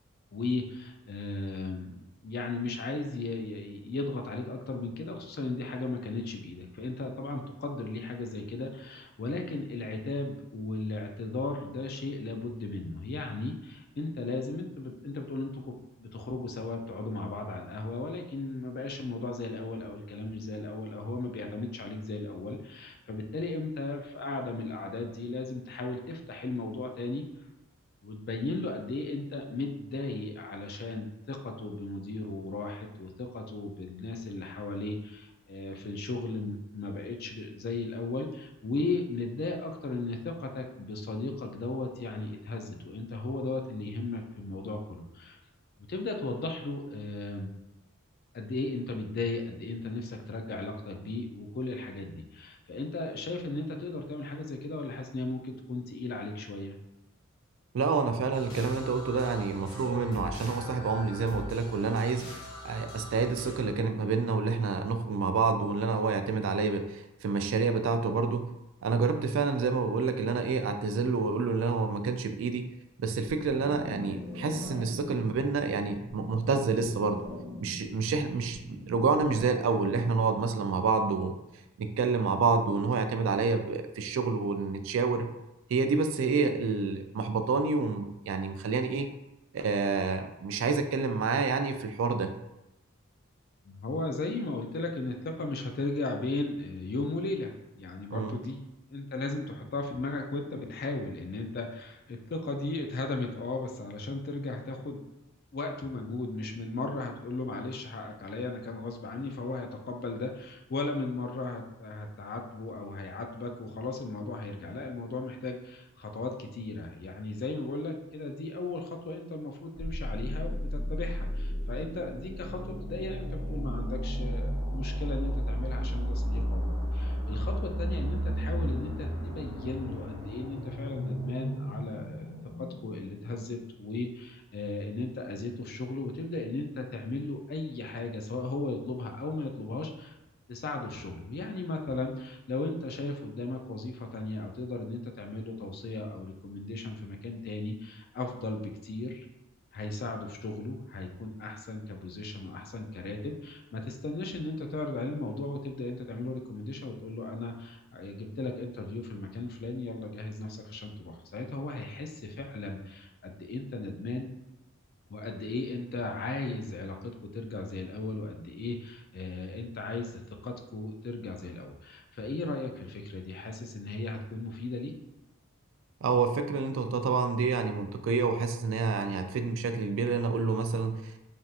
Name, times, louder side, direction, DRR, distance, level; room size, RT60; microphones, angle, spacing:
voice 1, 0.3-27.2 28.0-45.4 45.9-47.5 48.3-56.8 93.7-98.6 98.9-105.0 105.5-132.3 132.6-140.1 140.5-149.3 149.7-164.3 165.1-174.9, left 2 dB, 45° left, 4 dB, 0.4 m, -36 dB
voice 2, 57.7-62.3 62.6-68.5 68.8-72.7 73.0-77.2 77.6-81.3 81.8-85.3 85.7-89.1 89.5-92.3 98.1-98.4 176.0-181.2, right 4 dB, 65° right, 7 dB, 0.3 m, -28 dB
sound 1, 58.3-63.7, left 1 dB, 65° left, 1.1 m, -43 dB
sound 2, 73.0-80.1, left 1 dB, 20° right, 0.6 m, -42 dB
sound 3, 119.8-133.5, equal, 90° left, 0.9 m, -33 dB
3.4 x 2.4 x 2.7 m, 0.92 s
head